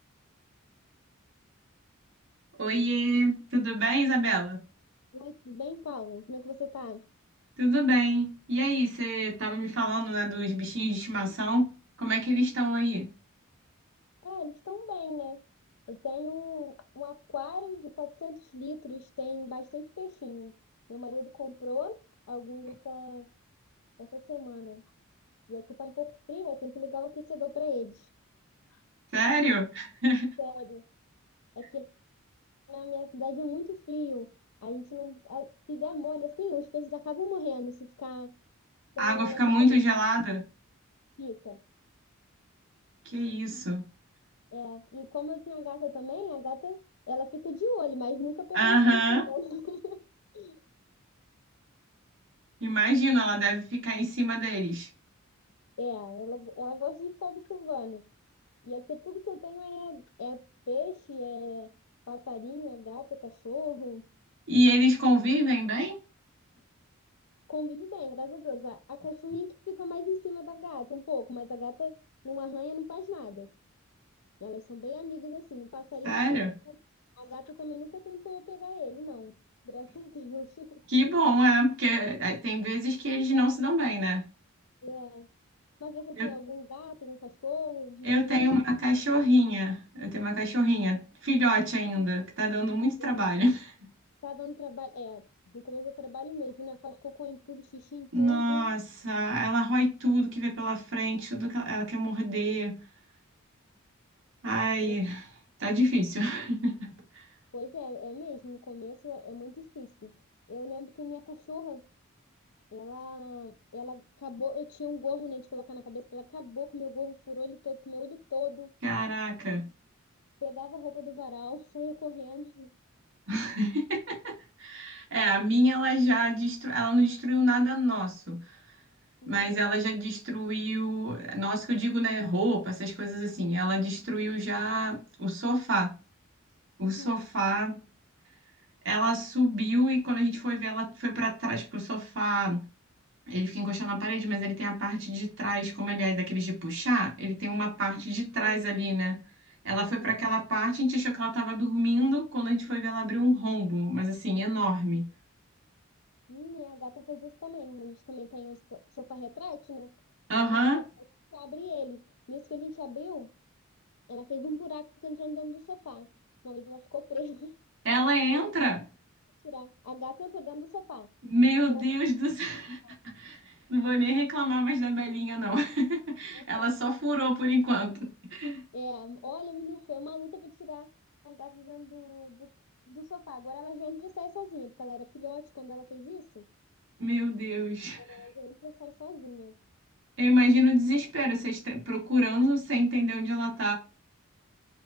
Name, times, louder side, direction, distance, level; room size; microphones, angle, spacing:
voice 1, 2.6-4.6 7.6-11.7 12.0-13.1 29.1-30.3 39.0-40.4 43.1-43.8 48.5-49.3 52.6-54.9 64.5-66.0 76.0-76.5 80.9-84.2 86.1-86.3 88.0-93.7 98.1-102.8 104.4-105.2 105.6-107.2 118.8-119.7 123.3-124.3 124.6-128.4 129.3-135.9 136.8-137.8 138.8-142.7 143.3-149.2 149.6-155.1 160.3-160.8 167.8-168.8 171.3-172.8 173.1-173.4 173.7-178.6 187.0-188.2 190.2-193.7, equal, 60° right, 1.0 m, -27 dB
voice 2, 5.1-7.0 14.2-15.4 15.9-20.6 20.9-22.0 22.3-23.3 24.0-24.8 25.5-28.0 30.4-30.8 31.6-31.9 32.7-34.3 34.6-38.3 39.0-39.8 41.2-41.6 44.5-50.0 50.3-50.6 55.8-58.0 58.6-61.7 62.1-64.1 67.5-72.0 72.2-73.5 74.4-76.2 77.2-79.3 79.6-80.8 84.8-85.3 85.8-88.6 93.0-93.2 94.2-95.2 95.5-98.6 104.8-105.0 107.5-110.1 110.5-111.8 112.7-118.7 120.4-122.7 129.2-129.6 136.8-137.3 148.4-148.6 149.9-150.2 156.3-159.9 160.4-160.8 161.3-162.0 162.3-163.3 164.1-166.1 166.4-167.5 168.3-168.5 169.4-171.1 171.7-171.9 172.8-172.9 176.3-176.8 178.7-180.9 181.2-182.5 182.9-186.4 188.0-189.6, left 4 dB, 90° left, 0.5 m, -38 dB
4.4 x 2.4 x 2.3 m
head